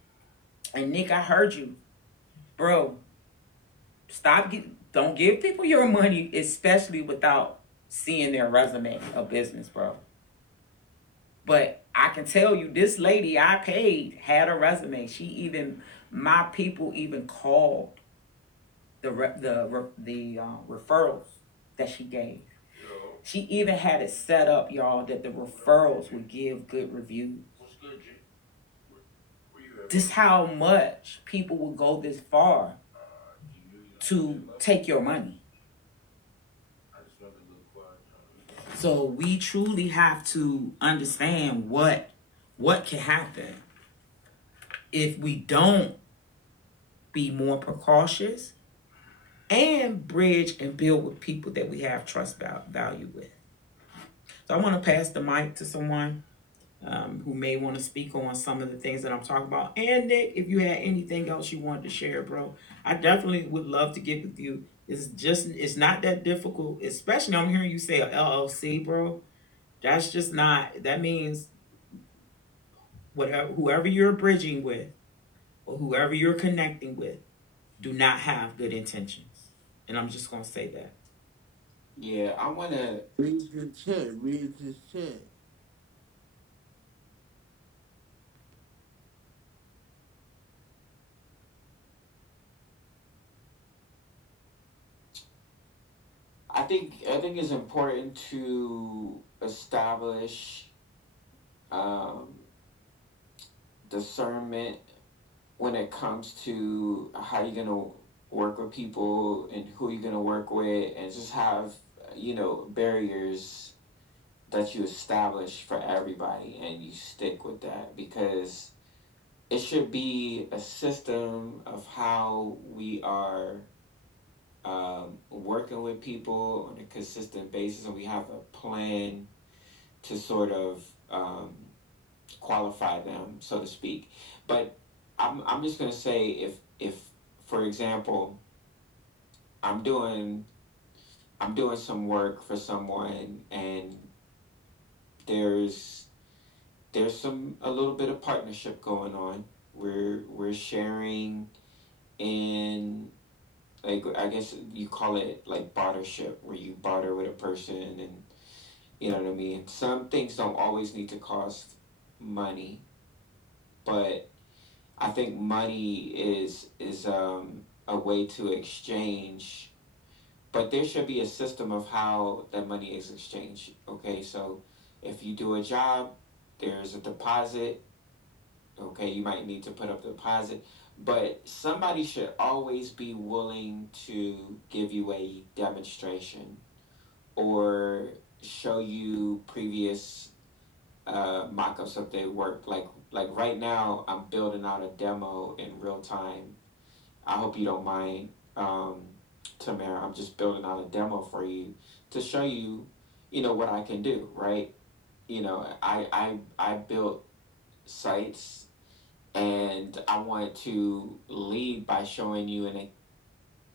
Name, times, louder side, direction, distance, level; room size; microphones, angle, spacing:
voice 1, 0.7-1.7 2.6-3.0 4.2-7.5 8.1-10.0 11.5-17.9 19.0-21.2 21.8-22.4 22.8-27.4 27.8-28.2 29.6-33.1 33.7-35.3 37.2-37.3 37.8-37.9 38.5-42.0 42.6-43.6 44.9-45.9 47.1-48.5 49.5-53.2 53.9-54.1 54.5-56.2 56.8-62.5 62.8-64.6 64.9-69.2 69.8-71.4 73.1-74.9 75.7-77.2 77.8-79.2 79.9-80.9, left 4 dB, 60° left, 0.5 m, -25 dB
voice 2, 82.0-83.0 96.5-100.7 101.7-102.4 103.9-104.8 105.6-107.9 108.3-111.8 112.1-113.7 114.5-118.7 119.5-123.6 124.6-129.2 129.6-131.7 132.4-134.7 135.2-137.0 137.5-138.3 139.6-140.4 141.1-144.1 145.3-146.0 146.9-149.4 149.7-151.4 152.2-153.1 153.8-161.6 162.2-162.8 163.9-164.2 165.0-167.6 167.9-169.7 170.5-174.6 175.0-176.1 176.6-177.7 178.8-186.6 187.4-188.1 188.4-190.3 191.1-192.8 193.1-196.5 197.2-198.3 198.6-199.1 199.6-202.8 203.3-204.7 205.3-207.2 207.9-208.6 209.3-212.8, left 2 dB, 85° left, 1.4 m, -31 dB
voice 3, 83.2-85.2, right 4 dB, 85° right, 0.4 m, -32 dB
4.6 x 2.1 x 2.4 m
head